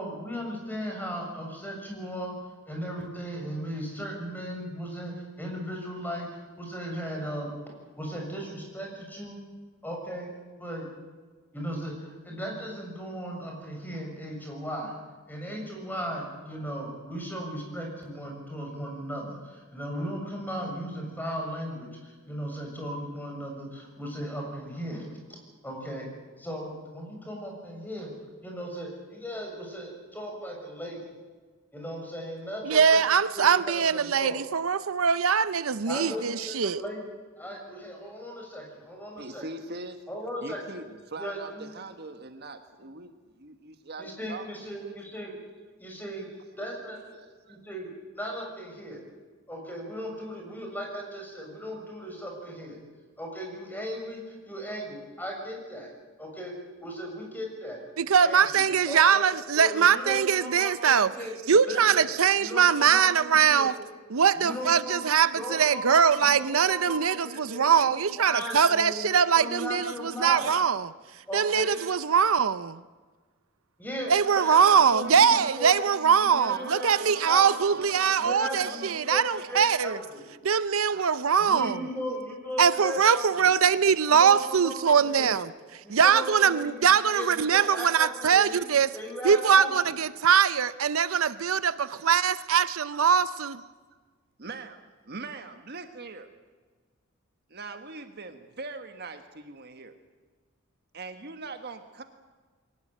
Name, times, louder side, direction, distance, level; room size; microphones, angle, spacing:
voice 1, 0.0-2.4 2.7-6.3 6.6-7.5 8.0-9.4 9.8-10.3 10.6-10.8 11.5-14.9 15.3-25.0 25.6-26.1 26.4-28.1 28.4-31.0 31.7-33.0 33.3-34.4 35.9-37.0 37.4-39.4 40.1-40.6 41.2-41.8 44.0-45.3 45.8-46.3 46.6-47.0 47.5-49.0 49.5-52.8 53.2-55.9 56.2-56.5 56.8-57.8 58.0-59.3 59.6-61.3 61.6-62.1 62.3-63.7 64.4-65.0 65.4-69.1 69.4-70.5 71.3-71.8 73.8-74.1 74.4-74.6 74.9-77.8 78.2-80.2 81.4-83.5 84.1-85.4 85.8-88.6 88.9-89.9, equal, 10° left, 6.9 m, -37 dB
voice 2, 32.6-36.8 58.0-61.1 61.5-63.7 64.1-70.9 71.3-72.8 74.1-80.0 80.4-81.8 82.6-85.5 85.9-88.9 89.2-93.6, right 7 dB, 80° right, 0.7 m, -22 dB
voice 3, 39.2-40.0 40.4-43.1 43.4-44.5 44.8-45.0 46.6-46.7 47.1-47.6 74.4-75.9 76.3-79.6 80.9-81.5 81.8-82.2 83.3-83.5 84.7-84.9 85.1-85.9 88.8-89.4 89.7-90.1 90.8-92.1 92.6-93.1 93.5-94.0 94.4-96.3 97.5-99.9 100.9-102.0, right 3 dB, 50° right, 1.4 m, -42 dB
22.5 x 19.0 x 9.1 m
head